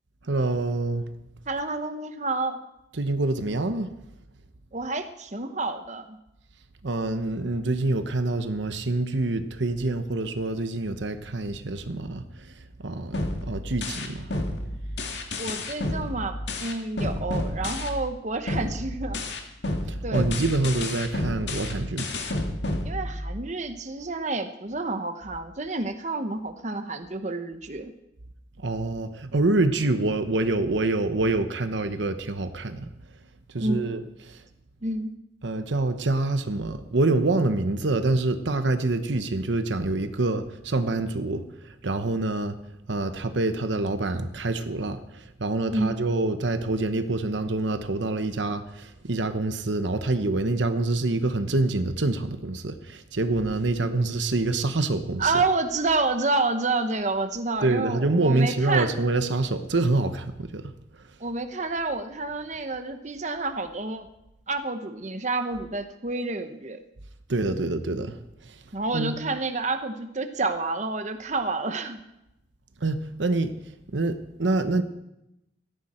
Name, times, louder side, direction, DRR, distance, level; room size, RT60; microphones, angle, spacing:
voice 1, 0.3-1.0 3.0-3.9 6.8-12.2 12.8-13.2 13.4-14.3 20.1-22.1 28.6-32.9 33.5-34.0 35.4-41.4 41.8-42.6 42.9-45.0 45.4-55.3 57.6-60.7 67.3-68.2 68.9-69.1 72.8-73.5 73.9-74.8, right 2 dB, 75° right, 9 dB, 0.9 m, -26 dB
voice 2, 1.5-2.6 4.7-6.2 15.4-19.2 20.0-20.3 22.8-27.9 33.6-33.8 34.8-35.1 45.7-45.9 55.2-59.0 61.2-64.1 64.5-66.8 68.7-72.0, right 3 dB, 40° right, 8 dB, 1.0 m, -29 dB
sound 1, 13.1-18.2 18.5-23.5, left 1 dB, 70° left, 2.0 m, -31 dB
17.0 x 14.0 x 4.4 m, 0.88 s
head